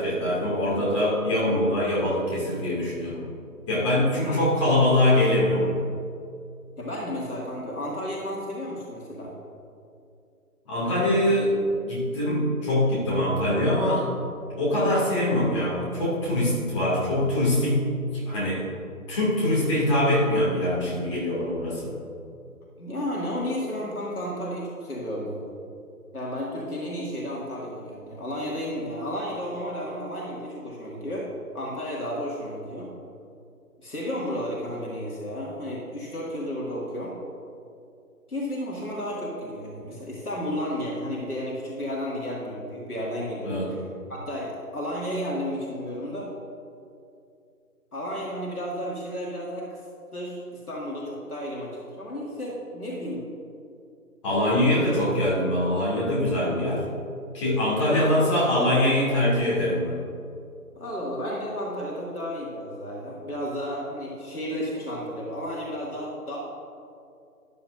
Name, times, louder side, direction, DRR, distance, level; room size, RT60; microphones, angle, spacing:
voice 1, 0.0-3.2 3.7-5.7 10.7-14.1 14.5-17.8 18.1-18.6 19.1-21.9 43.4-43.7 54.2-56.8 57.3-60.0, left 1 dB, 20° left, -7 dB, 2.4 m, -23 dB
voice 2, 6.8-9.3 22.8-25.5 26.1-31.3 31.5-32.9 33.8-37.1 38.3-43.8 44.1-46.3 47.9-49.8 50.1-53.2 58.0-58.5 60.7-66.4, equal, 70° left, -4 dB, 2.2 m, -32 dB
13.5 x 11.0 x 2.6 m, 2.5 s
figure-of-eight pair, 155°, 46 cm